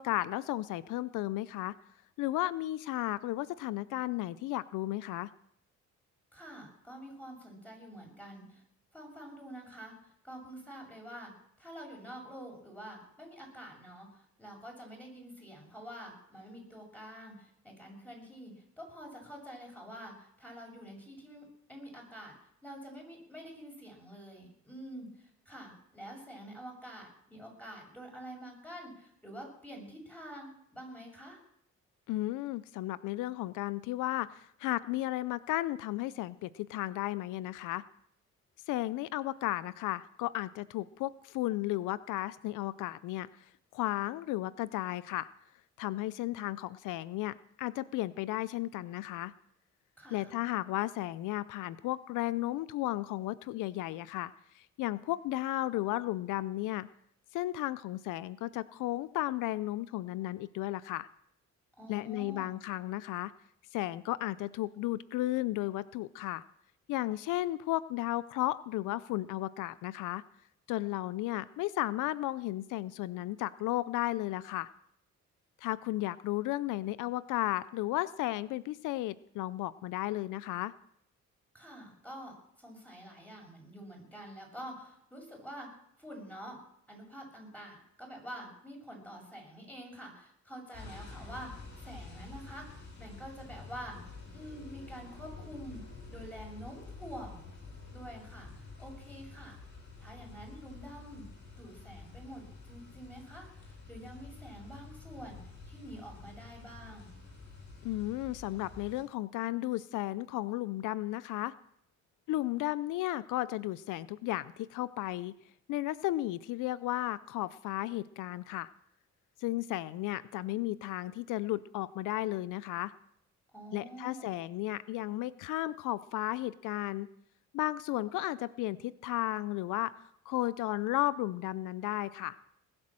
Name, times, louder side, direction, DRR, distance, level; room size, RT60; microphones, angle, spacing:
voice 1, 0.0-1.7 2.2-5.3 32.1-37.8 38.7-43.3 43.7-45.3 45.8-49.3 50.1-56.9 57.3-61.1 61.9-63.3 63.7-66.4 66.9-70.2 70.7-74.7 75.6-80.7 107.8-111.5 112.3-115.3 115.7-118.7 119.4-122.9 123.7-127.1 127.5-129.9 130.3-132.4, left 16 dB, 90° left, 18 dB, 0.5 m, -34 dB
voice 2, 6.3-8.6 8.9-11.3 11.6-31.4 50.0-50.3 61.8-62.6 81.5-85.7 86.0-86.6 86.9-94.0 94.3-95.8 96.1-97.5 97.9-99.6 100.0-101.3 101.5-105.4 105.7-107.2 123.5-124.4, equal, 5° left, -1 dB, 7.3 m, -47 dB
sound 1, 90.7-109.0, left 3 dB, 65° left, 5.9 m, -49 dB
20.5 x 7.7 x 7.6 m, 0.72 s
cardioid pair, 90°, 30 cm